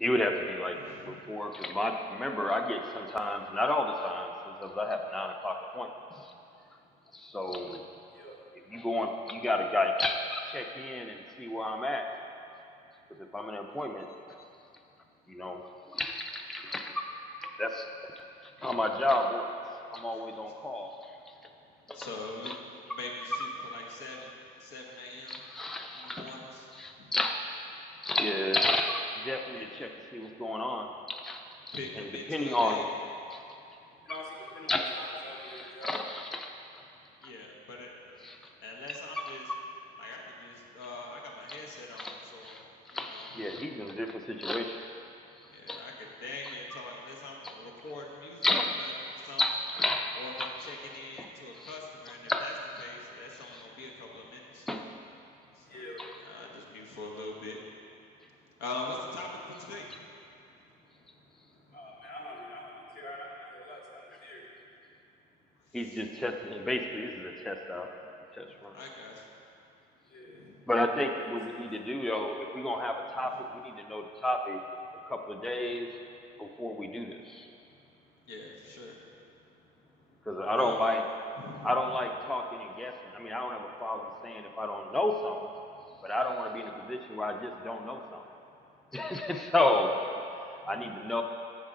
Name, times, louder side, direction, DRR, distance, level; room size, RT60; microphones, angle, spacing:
voice 1, 0.0-6.3 7.1-7.8 8.7-12.1 13.2-14.1 15.3-15.6 15.9-17.1 17.4-17.9 18.1-18.2 18.6-19.5 19.9-21.3 21.9-22.1 22.5-22.6 22.9-23.0 25.3-26.3 26.7-27.4 28.0-32.8 33.3-33.4 34.1-34.2 34.7-35.0 35.5-36.5 38.2-38.5 39.2-39.3 41.5-41.6 42.0-44.9 45.7-45.8 47.4-47.5 48.4-48.8 49.4-50.5 51.2-51.3 51.6-51.8 52.3-52.5 53.5-53.6 54.7-54.9 56.0-56.1 65.7-67.9 68.3-68.8 70.7-74.6 75.1-75.9 76.4-77.5 80.3-81.0 81.6-85.5 86.0-88.2 88.9-90.0 90.7-91.2, left 1 dB, ahead, 4 dB, 0.4 m, -32 dB
voice 2, 0.7-1.2 20.1-20.3 21.9-22.5 22.9-24.3 24.6-25.4 25.9-26.7 27.0-27.1 29.6-29.8 31.7-32.8 37.2-38.3 38.6-39.5 40.0-42.6 42.9-43.3 43.5-43.8 45.5-45.9 46.2-48.5 48.8-49.4 50.1-52.5 52.8-54.7 55.5-55.8 56.2-57.6 58.6-60.1 65.7-66.1 68.4-69.3 70.3-70.6 73.2-73.4 78.3-79.0 80.5-80.8 81.4-81.9 90.7-90.8, left 2 dB, 90° left, 0 dB, 0.9 m, -43 dB
voice 3, 8.1-8.9 13.0-13.2 15.8-15.9 18.5-18.6 21.2-22.0 26.8-27.1 30.1-30.6 31.6-31.7 32.4-32.6 33.3-35.9 38.3-38.6 40.7-40.8 42.6-43.0 45.1-45.7 51.4-51.7 53.0-54.1 54.6-54.7 55.2-56.4 56.9-57.0 58.0-58.6 60.3-64.8 70.0-70.6 70.9-71.7 73.8-74.2 74.9-75.1 76.2-76.7 77.1-78.3 78.9-80.6 82.9-83.6 84.0-84.6 85.6-86.1 86.8-87.2 87.9-89.1 90.3-90.7 91.0-91.2, left 1 dB, 70° left, -3 dB, 1.5 m, -51 dB
7.3 x 6.4 x 3.7 m, 2.6 s
cardioid pair, 110°, 17 cm